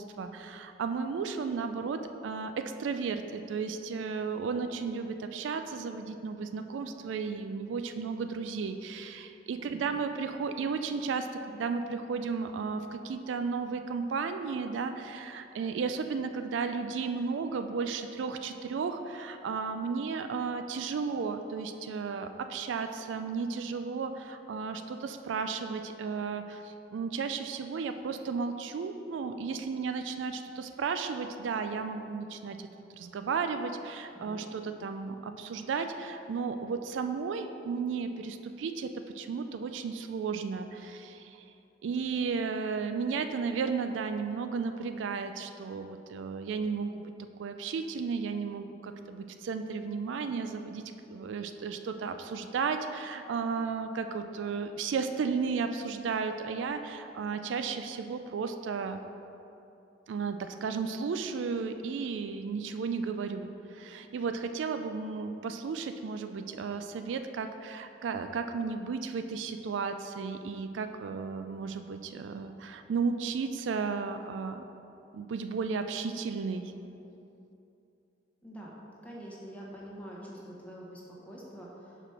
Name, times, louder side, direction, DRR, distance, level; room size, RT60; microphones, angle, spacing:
voice 1, 0.0-32.7 33.0-41.4 41.8-47.1 47.4-59.0 60.1-74.6 75.1-76.7, right 5 dB, 80° right, 8 dB, 0.3 m, -34 dB
voice 2, 9.6-10.1 34.1-34.5 78.4-78.7 79.0-82.0, equal, 10° left, -5 dB, 1.1 m, -46 dB
4.9 x 4.9 x 5.8 m, 2.8 s
head